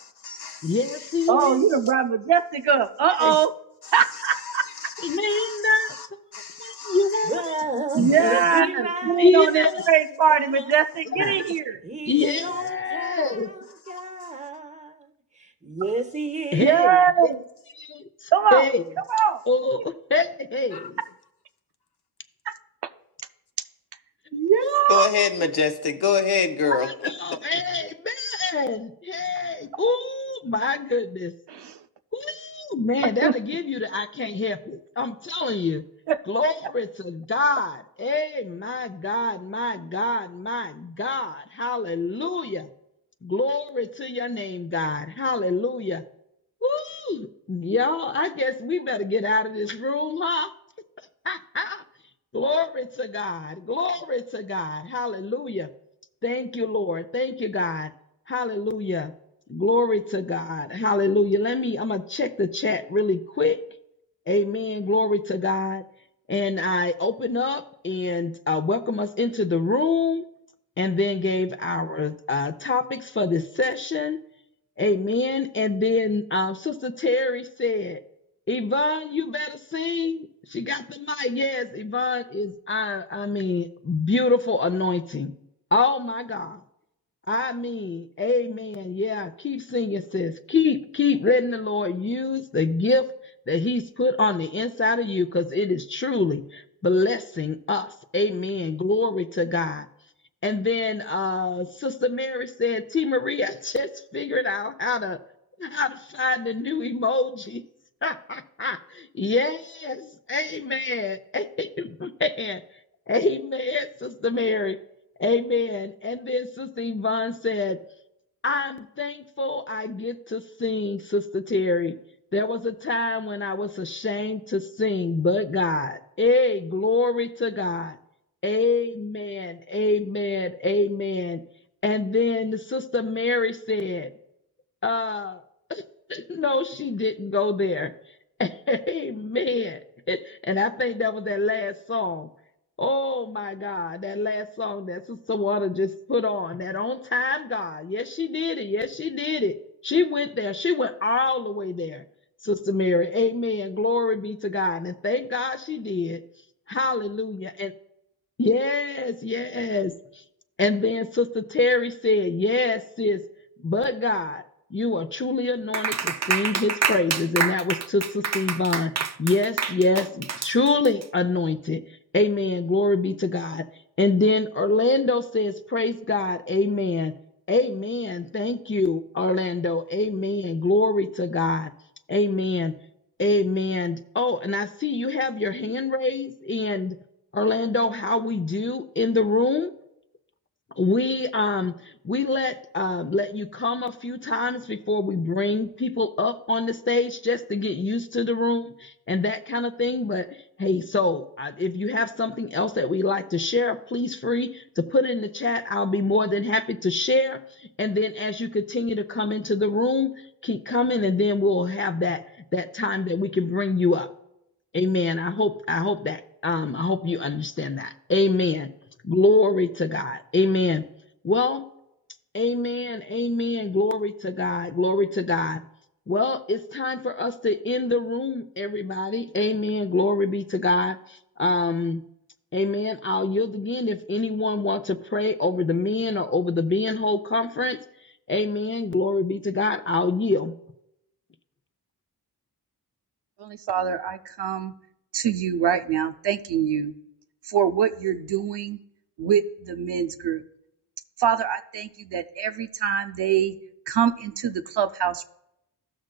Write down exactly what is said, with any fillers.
Yes, he Oh, you done brought Majestic up. Uh-oh. He may not you well, yeah, he on this great party, Majestic. Get in here. He's yes. Yes, he is. Yes. Come on, hey. Come on. Oh, hey, hey. Yeah. Go ahead, Majestic. Go ahead, girl. Oh, hey, man. Hey. Oh, my goodness. Ooh, man, that'll give you the I can't help it. I'm telling you. Glory to God. Hey, my God, my God, my God. Hallelujah. Glory to your name, God. Hallelujah. Ooh, y'all, I guess we better get out of this room, huh? Glory to God. Glory to God. Hallelujah. Thank you, Lord. Thank you, God. Hallelujah. Glory to God. Hallelujah. Let me, I'm going to check the chat really quick. Amen. Glory to God. And I open up and uh, welcome us into the room and then gave our uh, topics for this session. Amen. And then um, Sister Terry said, Yvonne, you better sing. She got the mic. Yes, Yvonne is, I, I mean, beautiful anointing. Oh, my God. I mean, amen. Yeah, keep singing, sis. Keep, keep letting the Lord use the gift that he's put on the inside of you because it is truly blessing us. Amen. Glory to God. And then uh, Sister Mary said, T. Marie, I just figured out how to, how to find the new emojis. Yes, amen, amen, amen, Sister Mary, amen. And then Sister Yvonne said, I'm thankful I get to sing, Sister Terry. There was a time when I was ashamed to sing, but God, hey, glory to God, amen, amen, amen. And then Sister Mary said, uh, no, she didn't go there. Amen. And I think that was that last song. Oh my God, that last song that Sister Wanda just put on, that On Time God. Yes, she did it. Yes, she did it. She went there. She went all the way there, Sister Mary. Amen. Glory be to God. And thank God she did. Hallelujah. And yes, yes. And then Sister Terry said, yes, sis, but God, you are truly anointed to sing his praises. And that was to Sister Yvonne. Yes, yes, truly anointed. Amen. Glory be to God. And then Orlando says, praise God. Amen. Amen. Thank you, Orlando. Amen. Glory to God. Amen. Amen. Oh, and I see you have your hand raised. And Orlando, how we do in the room. We um we let uh, let you come a few times before we bring people up on the stage just to get used to the room and that kind of thing. But hey, so uh, if you have something else that we like to share, please free to put it in the chat. I'll be more than happy to share. And then as you continue to come into the room, keep coming, and then we'll have that that time that we can bring you up. Amen. I hope I hope that um I hope you understand that. Amen. Glory to God. Amen. Well, amen. Amen. Glory to God. Glory to God. Well, it's time for us to end the room, everybody. Amen. Glory be to God. Um, amen. I'll yield again if anyone wants to pray over the men or over the Ben Whole Conference. Amen. Glory be to God. I'll yield. Heavenly Father, I come to you right now, thanking you for what you're doing with the men's group. Father, I thank you that every time they come into the clubhouse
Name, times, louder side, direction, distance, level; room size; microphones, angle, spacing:
voice 1, 0.0-1.8 3.2-3.5 3.8-6.1 6.3-7.5 7.9-8.5 11.3-11.5 13.9-14.5 17.3-17.4 20.7-20.9 24.9-27.1, left 6 dB, 75° left, 0.8 m, -28 dB
voice 2, 0.6-1.7 3.2-3.4 5.0-5.9 6.6-7.4 8.0-8.7 9.2-9.9 11.1-11.5 12.1-13.5 16.5-17.0 17.8-18.8 19.5-21.0 24.6-24.8 27.2-31.3 32.1-35.8 36.3-42.7 43.2-46.0 46.6-50.5 51.2-51.8 52.3-55.7 56.2-57.9 58.3-59.1 59.5-63.6 64.3-65.8 66.3-70.2 70.8-74.2 74.8-78.0 78.5-85.3 85.7-86.6 87.3-93.1 93.5-99.9 100.4-105.2 105.6-107.6 108.0-112.6 113.1-114.8 115.2-117.8 118.4-122.0 122.3-128.0 128.4-131.4 131.8-134.1 134.8-135.4 135.7-135.8 136.1-137.9 138.4-139.8 140.1-142.3 142.8-149.6 149.8-152.0 152.4-156.2 156.7-157.7 158.4-159.9 160.6-163.2 163.6-164.4 164.7-171.8 172.1-173.7 174.0-177.1 177.5-181.7 182.1-182.7 183.2-187.0 187.3-189.7 190.8-207.4 207.8-212.2 212.5-214.1 214.7-218.7 219.0-220.9 221.2-221.7 222.3-225.6 226.1-232.0 232.5-237.8 238.3-240.5, left 3 dB, 30° left, 0.5 m, -25 dB
voice 3, 1.3-3.5 3.9-4.6 7.9-11.8 16.6-17.4 18.3-18.6 19.1-19.4 22.5-22.6 24.3-25.1 31.5-31.8 33.2-33.3 36.1-36.2 243.4-244.7 245.1-246.9 247.5-248.8 249.2-250.4 251.2-253.6 253.9-255.2, right 8 dB, 90° right, 0.6 m, -22 dB
voice 4, 7.2-9.8 10.3-10.8 11.8-16.9, right 2 dB, 20° right, 0.9 m, -32 dB
Clapping, 165.7-171.0, right 6 dB, 45° right, 0.5 m, -27 dB
16.0 x 6.4 x 2.2 m
wide cardioid pair, 80°, 39 cm